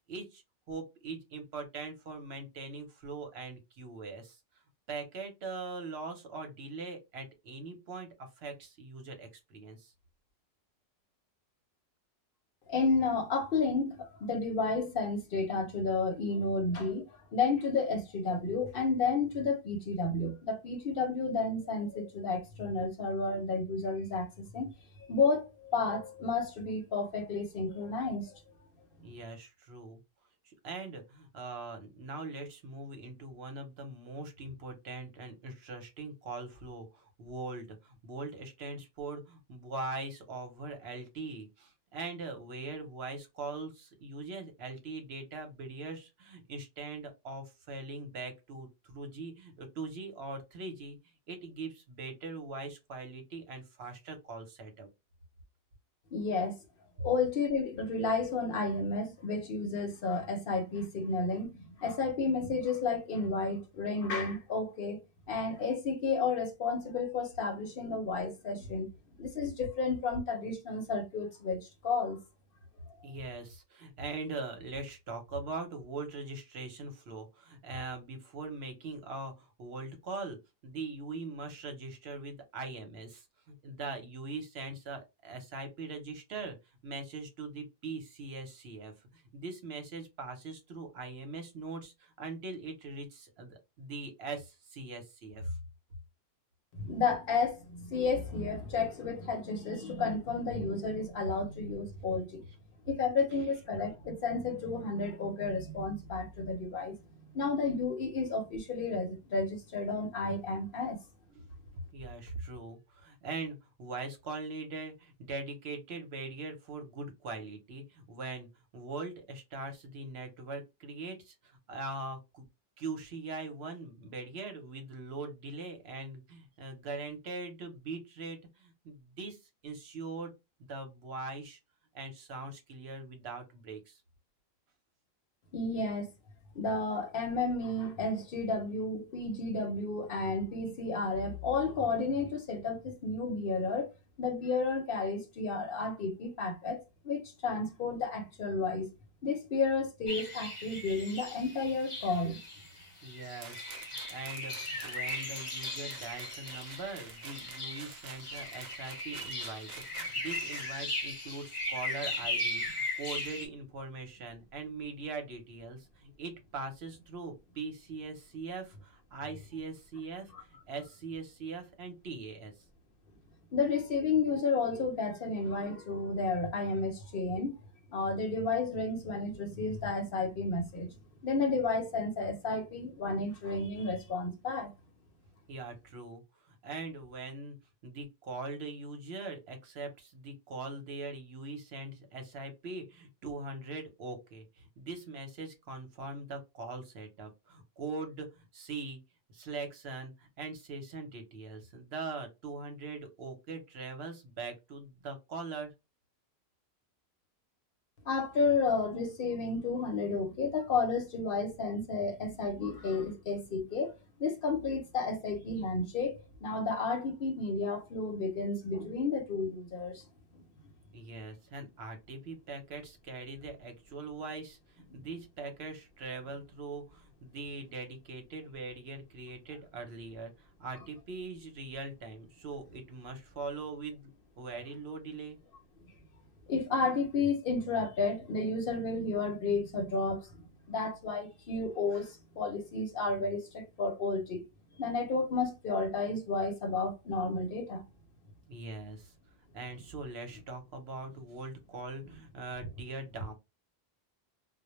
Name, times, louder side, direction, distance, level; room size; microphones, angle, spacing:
voice 1, 0.1-0.4 0.7-4.4 4.9-9.9 29.0-30.0 30.4-51.0 51.3-54.9 73.0-80.4 80.6-86.6 86.8-95.6 103.3-103.5 110.7-110.9 111.3-111.5 111.9-118.5 118.7-122.5 122.8-129.4 129.6-130.3 130.7-131.6 131.9-134.0 153.0-172.5 185.5-187.6 187.8-199.0 199.3-205.7 220.9-234.1 234.4-235.4 248.5-249.1 249.5-253.3, right 3 dB, 75° right, 1.0 m, -42 dB
voice 2, 12.7-17.0 17.3-24.7 25.1-28.3 56.1-56.6 57.0-65.0 65.3-68.9 69.2-71.6 71.8-72.2 96.8-102.4 102.9-107.0 107.3-111.0 135.5-136.1 136.6-143.9 144.2-148.9 149.2-152.4 170.3-170.4 173.5-177.5 177.9-180.9 181.2-184.7 208.1-220.0 224.9-225.0 236.5-240.4 240.7-244.4 244.8-247.8, left 4 dB, 60° left, 0.9 m, -32 dB
sound 1, 150.1-163.5, left 1 dB, 30° left, 0.8 m, -38 dB
sound 2, 153.4-160.7, right 5 dB, 55° right, 0.6 m, -49 dB
2.1 x 2.1 x 2.9 m
omnidirectional pair, 1.1 m